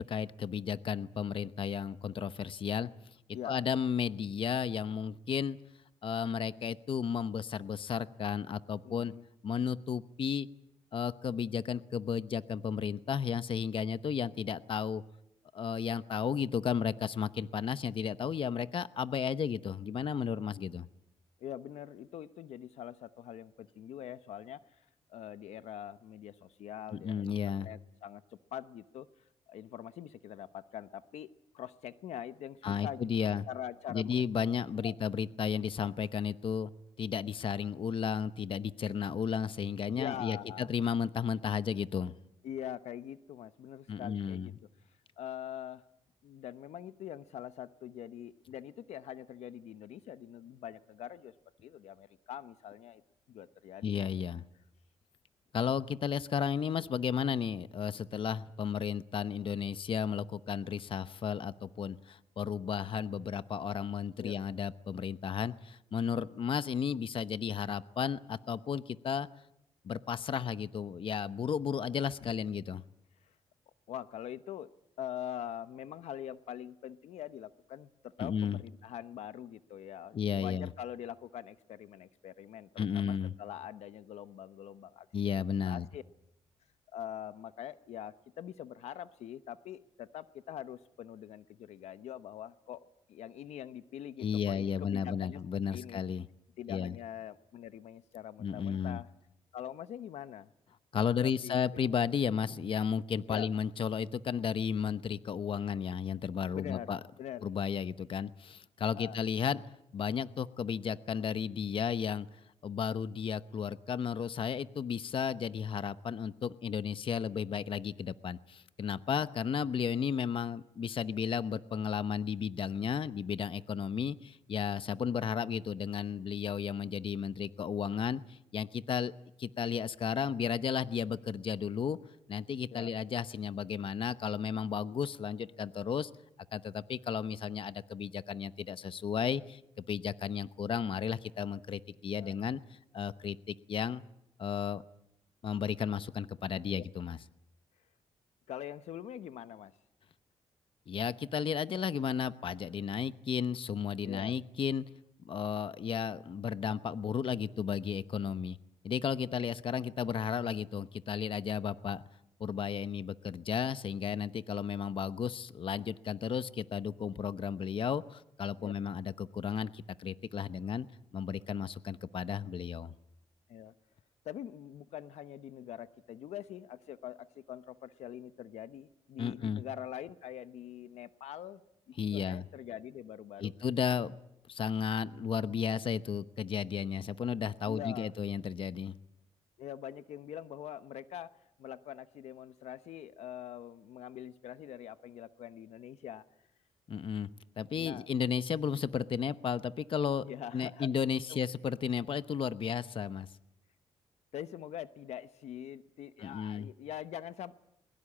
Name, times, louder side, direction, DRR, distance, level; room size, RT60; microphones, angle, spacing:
voice 1, 0.0-2.9 3.4-5.6 6.0-9.1 9.4-10.5 10.9-15.0 15.5-20.9 26.9-27.7 32.6-33.4 33.9-36.7 37.0-42.1 43.9-44.5 53.8-54.4 55.5-69.3 69.8-72.8 78.2-78.6 80.1-80.7 82.8-83.3 85.1-85.9 94.2-96.3 96.7-96.9 98.4-99.0 100.9-107.0 107.4-109.6 109.9-112.3 112.6-129.1 129.4-132.0 132.3-136.1 136.5-144.0 144.4-144.8 145.4-147.2 150.9-154.8 155.2-158.6 158.8-162.0 162.4-170.9 171.1-172.9 179.2-179.6 182.0-182.4 183.4-184.2 184.5-189.0 196.9-197.3 197.6-200.3 200.5-203.3 206.2-206.7, left 7 dB, 55° left, 14 dB, 0.8 m, -33 dB
voice 2, 8.8-9.2 21.4-24.6 25.1-28.2 28.5-29.1 29.5-34.2 34.8-34.9 39.9-40.7 42.4-44.5 45.2-45.8 46.2-51.3 51.6-53.0 53.3-54.3 64.2-64.4 73.9-74.7 75.0-85.3 85.7-86.0 86.9-96.0 96.6-99.1 99.5-100.5 100.9-101.6 103.3-103.5 106.5-106.9 107.2-107.5 108.9-109.2 119.1-119.3 124.9-125.0 132.7-132.9 142.2-142.4 146.7-146.8 148.5-149.7 154.0-154.4 159.2-159.5 168.6-168.7 173.5-173.7 174.2-181.6 181.9-183.5 187.6-188.1 189.6-191.3 191.6-196.2 197.7-198.1 200.2-200.9 201.3-201.4 204.3-207.6, left 11 dB, 85° left, 13 dB, 0.9 m, -44 dB
22.0 x 22.0 x 8.6 m, 0.80 s
cardioid pair, 95°, 11 cm